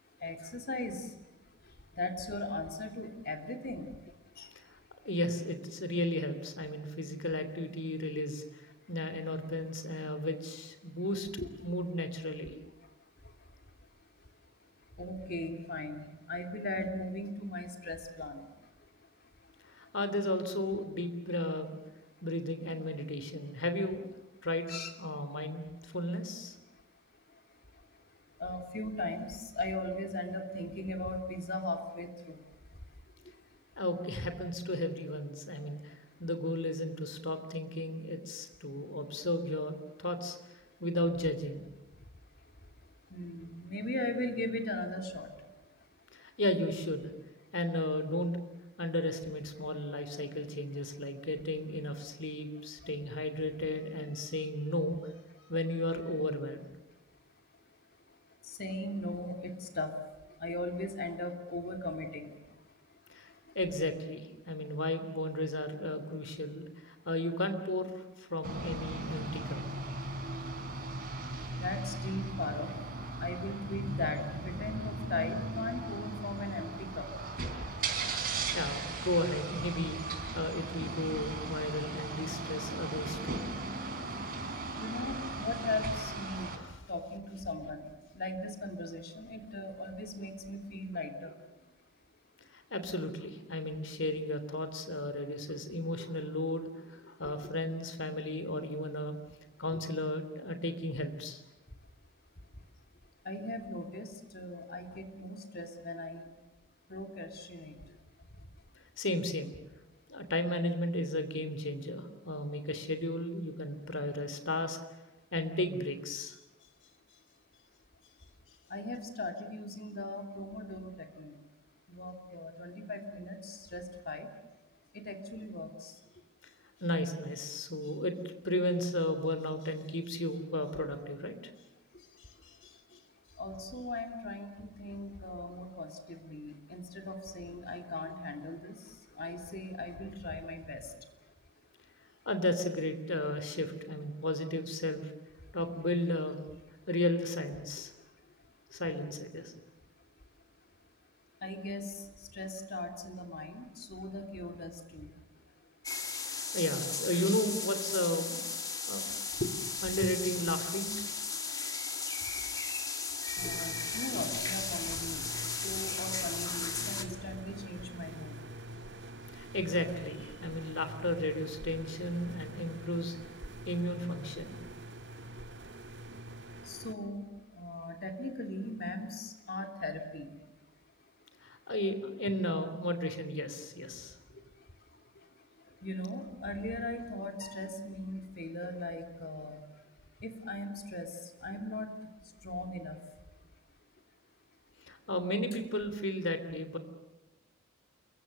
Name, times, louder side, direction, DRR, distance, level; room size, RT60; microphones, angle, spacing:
voice 1, 0.2-1.0 2.0-3.9 4.4-4.5 11.4-11.5 15.0-18.4 24.7-24.9 28.4-32.4 43.1-45.3 58.5-59.9 60.4-62.3 71.6-72.7 73.2-77.1 84.8-86.5 86.9-91.3 97.4-97.5 99.7-99.8 103.2-104.1 104.3-106.2 106.9-107.8 118.7-121.3 121.9-124.3 124.9-125.9 133.4-138.8 139.2-140.8 151.4-151.8 152.3-155.1 159.4-159.5 163.4-165.2 165.5-168.4 176.7-177.2 177.6-180.3 185.8-189.6 190.2-191.1 191.4-191.9 192.4-193.0, left 2 dB, 50° left, 7 dB, 3.1 m, -38 dB
voice 2, 5.0-11.3 11.6-12.5 19.7-21.8 22.2-24.1 24.4-24.7 25.0-26.5 33.8-40.4 40.8-41.6 46.1-47.1 47.5-48.4 48.8-55.1 55.5-56.7 63.1-63.3 63.5-69.6 78.4-80.0 80.3-83.5 86.6-86.7 92.5-99.2 99.6-101.4 104.9-105.0 109.0-109.5 110.1-114.8 115.3-116.4 126.8-131.5 132.4-132.7 142.3-145.1 145.5-146.5 146.9-147.9 148.7-149.5 156.2-158.4 158.9-159.1 159.8-161.0 169.3-173.2 173.7-174.7 181.4-184.2 194.9-196.8, left 1 dB, 80° left, 11 dB, 3.4 m, -34 dB
sound 1, 68.4-86.6, right 2 dB, 45° right, 4.2 m, -38 dB
sound 2, 155.8-167.0, left 5 dB, 20° left, 2.0 m, -36 dB
sound 3, 163.4-176.9, right 1 dB, 65° right, 1.7 m, -46 dB
28.5 x 23.5 x 6.8 m, 1.0 s
head